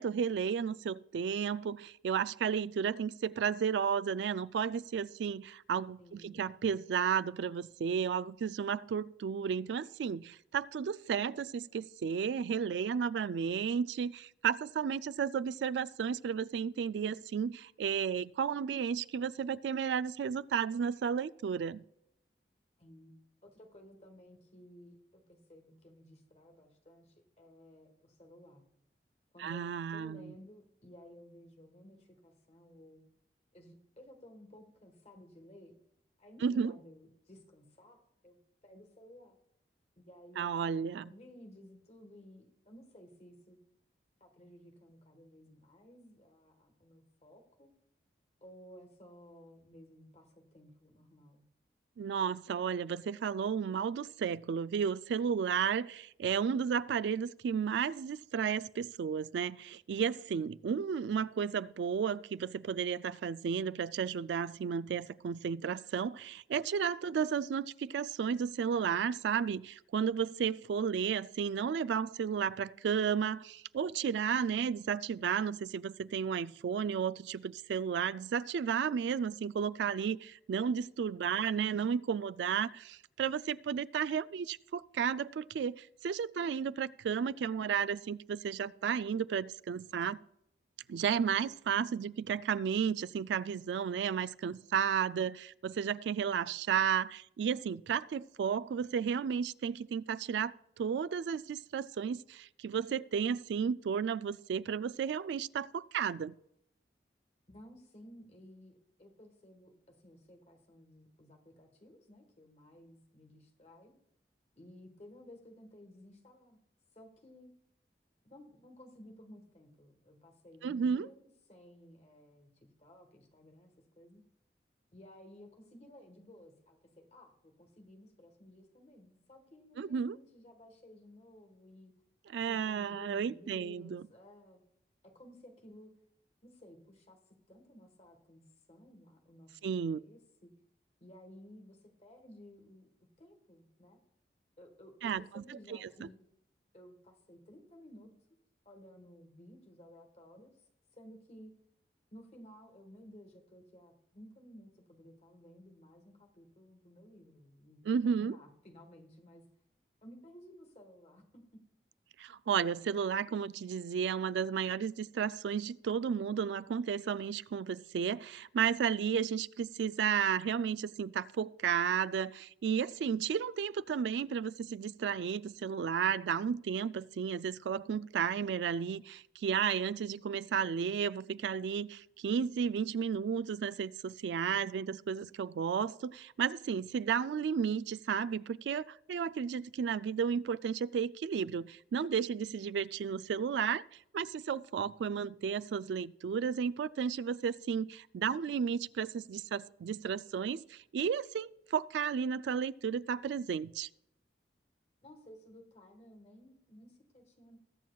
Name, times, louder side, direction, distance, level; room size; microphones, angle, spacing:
voice 1, 0.0-21.8 29.4-30.3 36.4-36.7 40.4-41.1 52.0-90.2 90.9-106.3 120.6-121.1 129.8-130.2 132.3-134.0 139.6-140.0 145.0-145.4 157.9-158.4 162.2-193.8 194.1-203.9, right 7 dB, 85° right, 0.3 m, -33 dB
voice 2, 6.0-6.4 22.8-23.1 23.4-28.6 29.3-33.0 33.5-35.8 36.2-39.4 40.0-43.6 44.2-47.7 48.4-51.4 107.5-113.9 114.6-116.6 116.9-117.5 118.2-124.2 124.9-131.9 132.5-134.6 135.0-135.9 136.4-137.2 137.5-140.5 141.0-144.0 144.6-146.2 146.7-148.1 148.6-150.6 150.9-151.5 152.1-159.4 160.0-161.4 205.0-207.6, equal, 35° left, 1.4 m, -56 dB
21.0 x 7.4 x 2.3 m
head